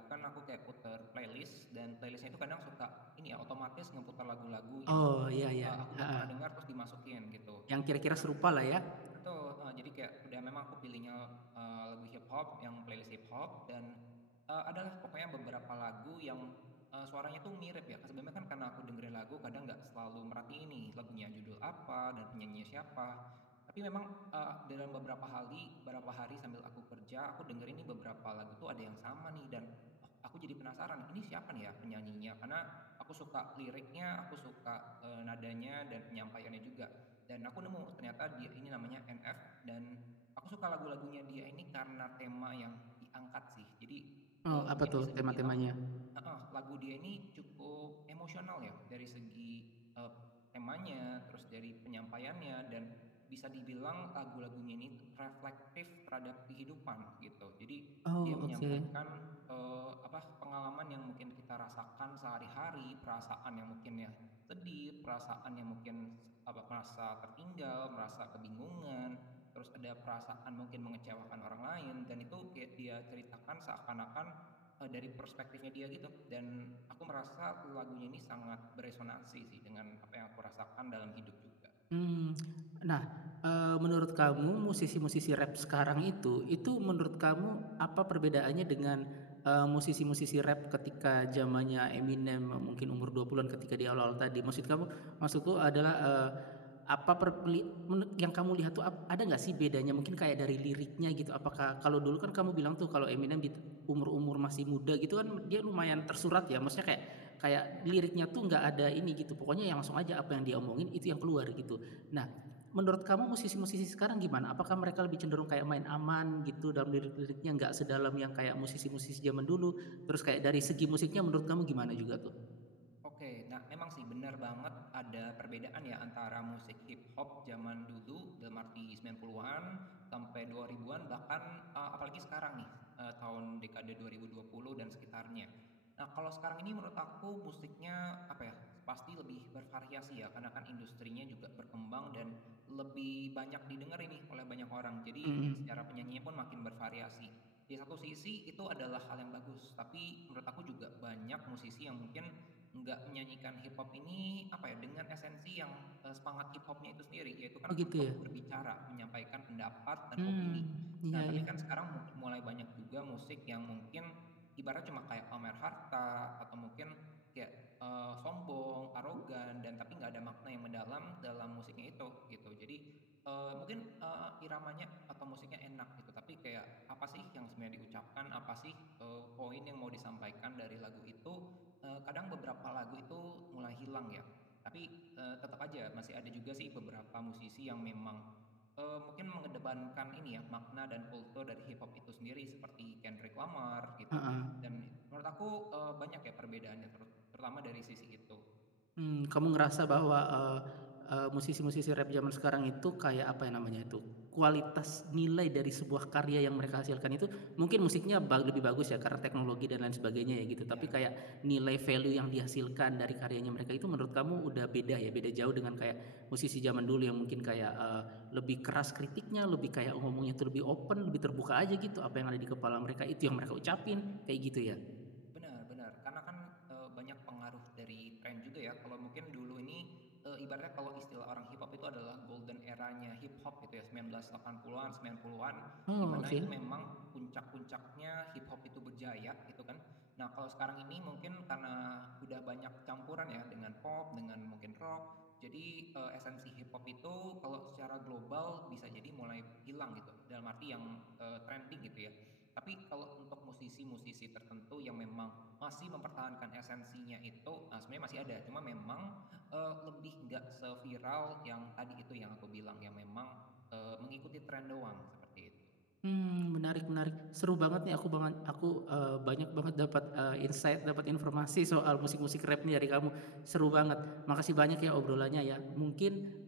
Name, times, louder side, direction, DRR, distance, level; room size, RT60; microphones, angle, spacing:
voice 1, 0.0-2.9 3.2-5.1 5.6-7.6 8.2-8.3 9.2-14.0 14.5-16.6 16.9-23.4 23.8-29.7 30.2-32.7 33.1-36.9 37.3-40.0 40.4-42.8 43.1-44.0 44.5-45.7 46.1-49.6 50.0-50.1 50.5-52.9 53.3-57.8 58.2-64.2 64.5-66.1 66.5-69.2 69.5-74.3 74.8-76.7 77.0-81.7 95.3-95.5 100.0-100.1 105.9-106.0 107.7-108.0 112.2-112.4 120.7-120.9 123.0-132.7 133.0-135.5 136.0-138.6 138.9-142.3 142.7-145.3 145.7-147.3 147.7-152.3 152.7-157.9 158.2-160.6 161.1-164.1 164.6-167.0 167.3-167.5 167.8-172.8 173.2-174.9 175.2-175.9 176.3-181.4 181.8-184.2 184.6-184.9 185.2-188.2 188.8-192.5 192.8-194.1 194.6-196.9 197.3-198.4 210.7-210.9 225.3-229.9 230.2-235.7 236.0-236.9 237.1-239.8 240.2-245.1 245.4-250.0 250.3-252.1 252.6-255.3 255.6-263.4 263.7-265.0 265.3-265.5 273.7-273.9, right 3 dB, 30° right, 5 dB, 1.7 m, -48 dB
voice 2, 4.9-5.7 6.0-6.3 7.7-8.8 44.4-45.7 58.0-58.9 81.9-82.4 82.8-83.1 83.4-89.1 89.4-96.3 96.9-103.5 103.9-107.0 107.4-111.8 112.1-112.3 112.7-122.2 145.2-145.6 157.7-158.1 160.2-161.5 194.1-194.5 199.0-200.6 201.0-204.0 204.3-215.9 216.3-218.0 218.3-224.8 235.9-236.5 266.0-274.0 274.3-276.2, right 3 dB, 90° right, 9 dB, 1.1 m, -35 dB
28.5 x 18.0 x 9.7 m, 2.2 s
head